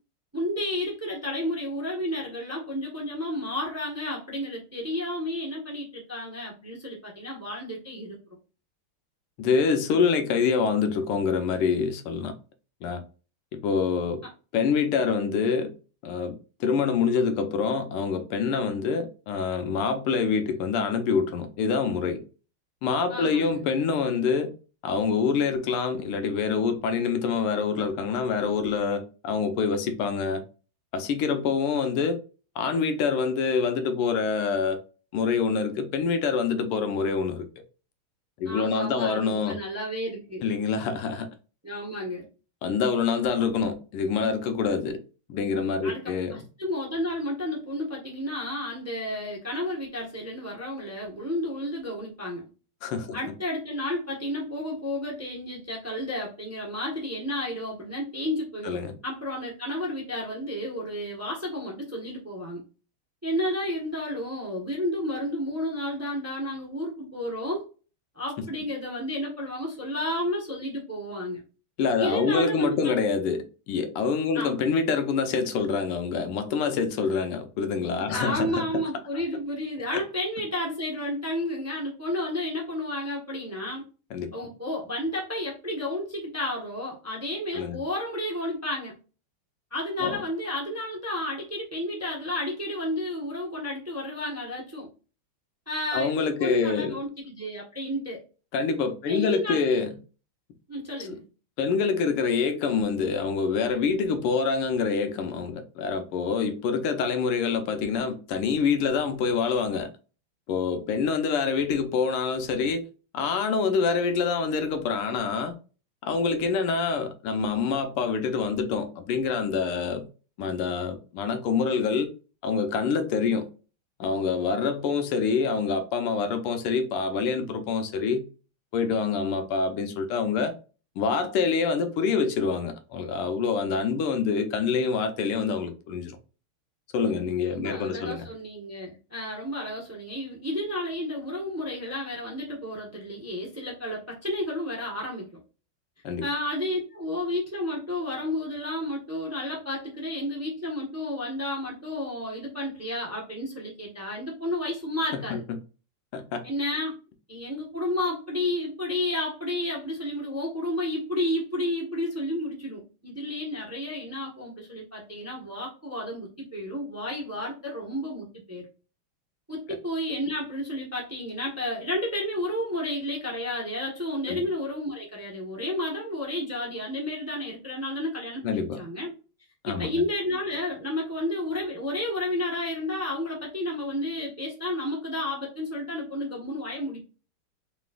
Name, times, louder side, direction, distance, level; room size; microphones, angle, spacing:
voice 1, 0.3-8.2 23.1-23.6 38.4-40.4 41.6-42.3 45.8-52.4 53.1-62.6 63.2-67.7 68.1-71.4 72.0-73.0 74.3-74.6 78.1-83.8 84.3-89.0 89.7-94.9 95.7-96.1 96.4-98.2 99.1-99.8 100.7-101.2 137.4-145.3 146.2-155.4 156.4-156.9 157.3-168.6 169.5-179.1 179.7-187.0, left 1 dB, 10° right, 0.7 m, -31 dB
voice 2, 9.4-12.3 12.8-13.0 13.5-14.2 14.5-15.7 16.0-16.3 16.6-22.2 22.8-24.5 24.8-30.4 30.9-32.2 32.6-34.8 35.1-37.5 38.4-39.6 40.4-41.3 42.6-45.0 45.3-46.5 52.8-53.2 58.6-58.9 68.4-68.5 71.8-78.7 79.9-80.0 84.1-84.3 87.5-87.8 90.0-90.2 95.9-96.9 98.5-99.9 101.6-109.9 110.5-112.9 113.1-115.5 116.0-120.0 120.4-122.1 122.4-123.5 124.0-128.3 128.7-130.5 131.0-136.2 136.9-138.3 146.0-146.3 155.1-155.2 156.1-156.4 174.3-174.4 178.4-178.8 179.6-180.0, left 5 dB, 85° left, 1.7 m, -26 dB
4.1 x 3.7 x 2.4 m
omnidirectional pair, 2.4 m